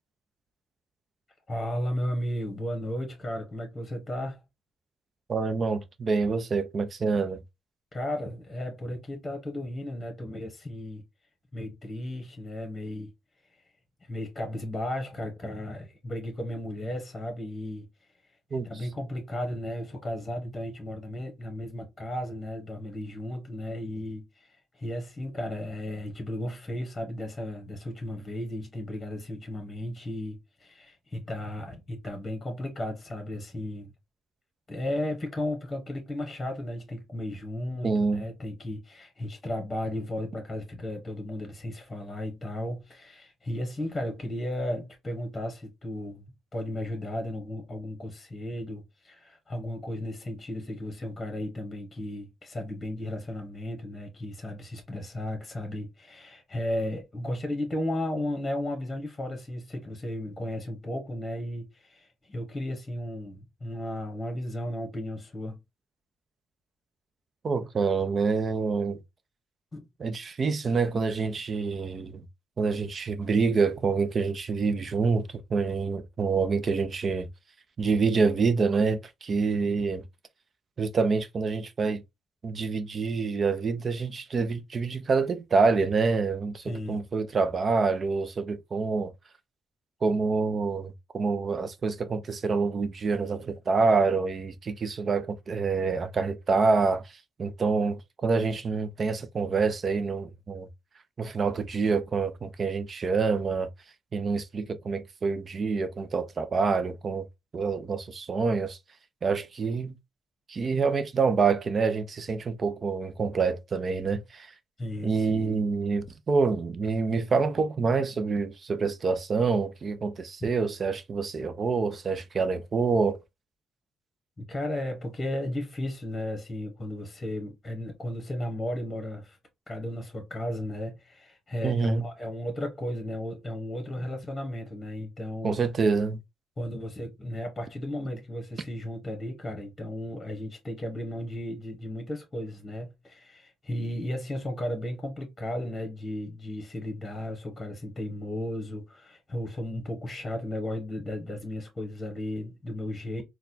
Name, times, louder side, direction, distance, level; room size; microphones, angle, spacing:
voice 1, 1.5-4.4 7.9-11.0 11.5-13.1 14.1-17.9 18.6-24.5 24.7-33.9 34.7-46.3 46.5-65.6 69.7-69.9 86.7-87.0 114.8-115.6 124.4-129.4 129.7-135.6 136.6-153.2, left 1 dB, 20° left, 1.2 m, -34 dB
voice 2, 5.3-7.4 18.5-18.7 37.8-38.2 67.4-69.0 70.0-72.2 72.6-77.3 77.8-80.0 80.8-82.0 82.4-89.1 90.0-100.7 101.2-103.7 104.1-107.3 107.5-108.8 109.2-109.9 110.5-114.5 115.0-123.2 131.6-132.0 135.4-136.2, right 4 dB, 40° right, 0.5 m, -27 dB
4.0 x 2.3 x 2.6 m
cardioid pair, 90°, 0 cm